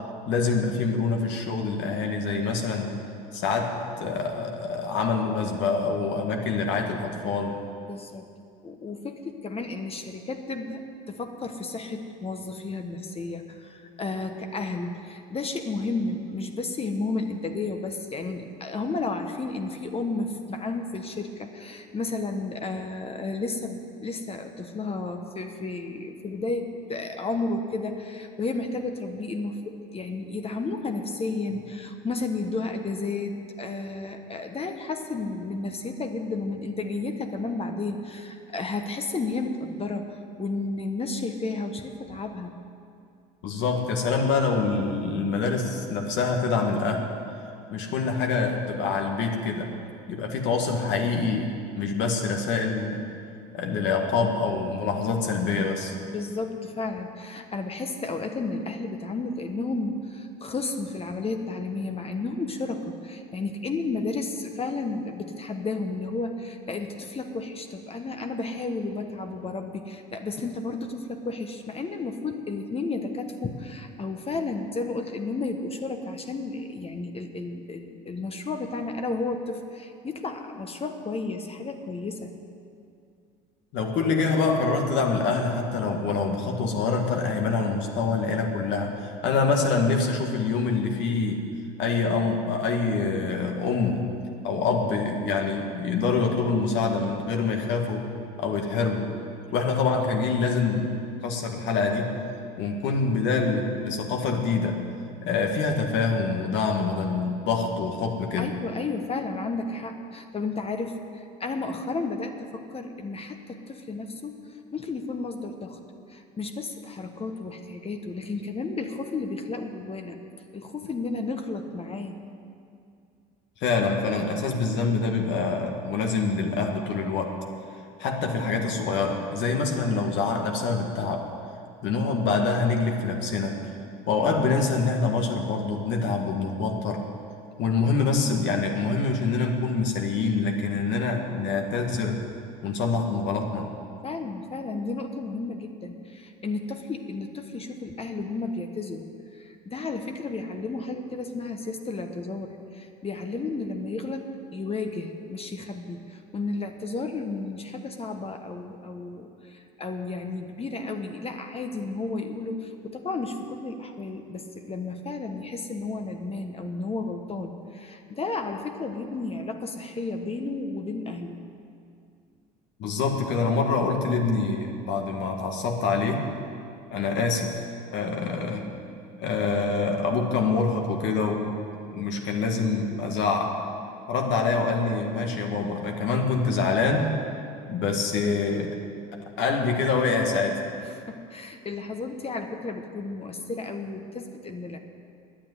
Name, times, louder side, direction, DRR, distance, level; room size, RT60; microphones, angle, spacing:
voice 1, 0.3-2.9 3.3-7.6 43.4-47.0 47.7-49.7 50.1-53.0 53.5-55.9 83.7-91.4 91.8-94.0 94.4-98.1 98.4-99.1 99.5-100.9 101.2-102.2 102.6-104.8 105.2-108.5 123.6-127.3 128.0-131.2 131.8-133.6 134.1-137.0 137.6-142.2 142.6-143.7 172.8-176.3 176.9-177.6 177.9-178.7 179.2-181.6 181.9-183.6 184.1-187.1 187.7-188.7 189.4-190.6, left 4 dB, 65° left, 3 dB, 1.9 m, -25 dB
voice 2, 7.9-8.3 8.6-42.5 56.1-82.3 108.4-114.4 114.7-115.8 116.1-120.2 120.5-122.2 134.2-134.6 144.0-171.4 190.8-194.8, left 3 dB, 30° left, 6 dB, 1.3 m, -32 dB
10.0 x 8.6 x 9.6 m, 2.4 s
hypercardioid pair, 75°, 21 cm